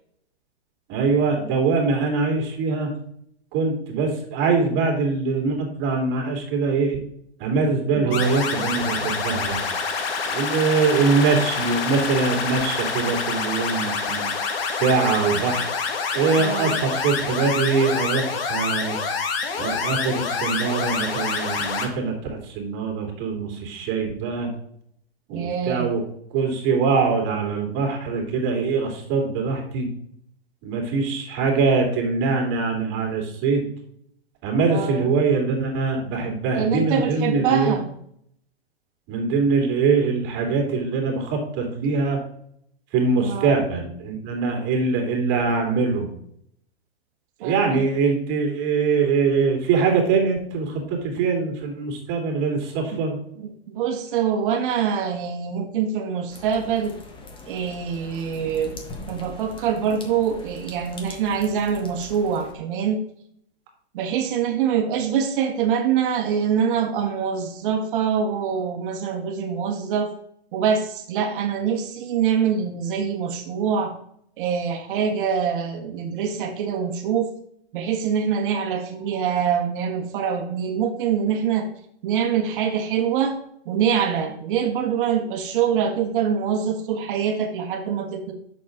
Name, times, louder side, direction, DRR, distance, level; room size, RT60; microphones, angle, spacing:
voice 1, 0.9-2.9 3.5-7.0 7.4-9.6 10.2-14.2 14.7-15.7 16.1-19.0 19.6-22.1 22.4-24.5 25.3-26.0 26.3-29.9 30.6-33.7 34.4-37.7 39.1-42.2 42.9-46.1 47.4-53.2, right 4 dB, 35° right, 1 dB, 2.7 m, -23 dB
voice 2, 7.9-8.4 11.0-11.2 16.4-16.8 25.3-25.9 34.7-35.0 36.6-37.9 43.2-43.6 47.4-47.9 52.9-53.0 53.4-57.0 57.5-58.7 59.1-63.0 63.9-70.1 70.5-73.9 74.4-77.3 77.7-81.7 82.0-83.4 83.6-88.3, right 7 dB, 50° right, 5 dB, 1.4 m, -24 dB
sound 1, 8.1-21.9, left 5 dB, 60° left, 1.9 m, -27 dB
sound 2, 56.3-62.5, left 2 dB, 15° left, 1.3 m, -41 dB
8.4 x 6.7 x 3.8 m, 0.70 s
hypercardioid pair, 135°, 33 cm